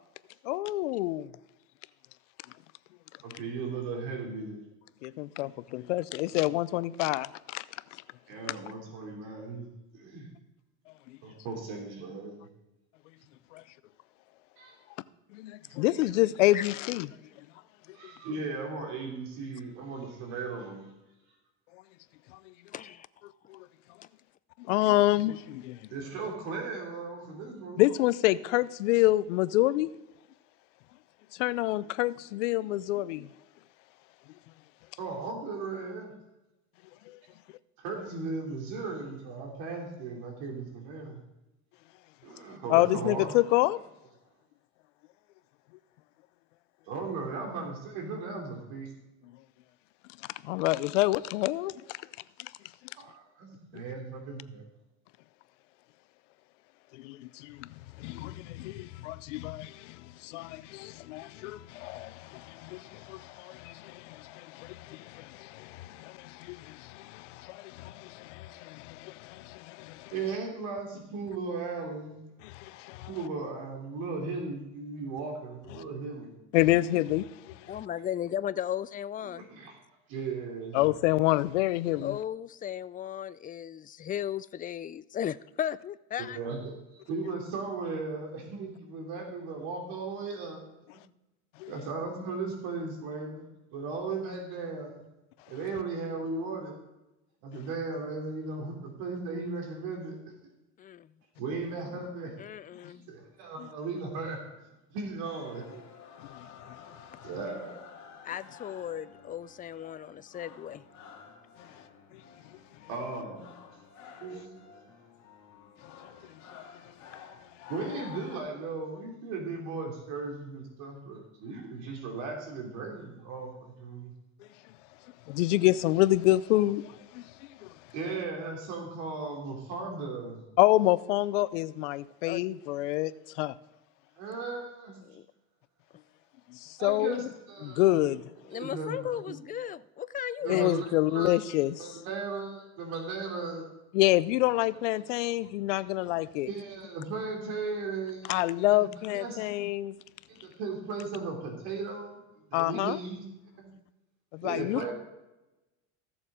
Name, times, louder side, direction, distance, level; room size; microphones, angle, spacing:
voice 1, 0.4-1.3 5.0-7.6 13.5-13.6 15.3-17.1 23.5-23.6 24.7-25.8 27.8-29.9 31.4-33.3 37.1-37.2 42.7-43.8 50.4-52.0 52.4-52.5 56.9-57.7 58.0-60.0 60.2-70.1 72.4-73.1 76.5-77.5 80.7-82.1 91.6-91.7 106.4-106.5 116.6-116.7 125.3-126.9 127.1-127.3 127.6-127.7 130.6-133.1 133.4-133.5 136.5-137.3 137.6-138.2 140.5-141.8 143.9-146.5 148.3-149.9 152.5-153.0 154.3-154.9, left 17 dB, 85° left, 0.6 m, -27 dB
voice 2, 3.2-4.7 8.3-9.7 9.9-10.3 11.2-12.4 14.6-14.7 17.9-20.9 25.9-27.8 35.0-36.1 37.8-41.2 42.2-43.4 46.9-48.9 53.0-54.6 70.1-72.2 73.1-76.3 79.2-79.7 80.1-80.8 86.3-90.6 91.7-95.0 95.5-96.8 97.4-100.2 101.4-102.3 102.9-104.4 104.9-105.8 107.2-107.8 112.9-113.5 114.2-114.8 117.7-124.1 127.9-130.4 134.2-135.0 136.8-138.0 138.5-139.3 140.4-141.4 141.8-143.6 145.1-145.2 145.7-145.9 146.5-148.5 148.7-148.9 149.1-149.4 150.3-153.2 153.6-153.7 154.4-154.9, right 4 dB, 70° right, 3.5 m, -37 dB
voice 3, 22.7-23.1 77.7-79.5 82.0-86.4 100.8-101.1 102.4-103.1 108.2-110.8 132.2-132.4 135.1-135.2 138.5-140.8, left 10 dB, 25° left, 0.4 m, -36 dB
sound 1, 105.2-118.4, left 7 dB, 50° left, 2.0 m, -51 dB
15.5 x 7.2 x 5.0 m
supercardioid pair, 100°, 36 cm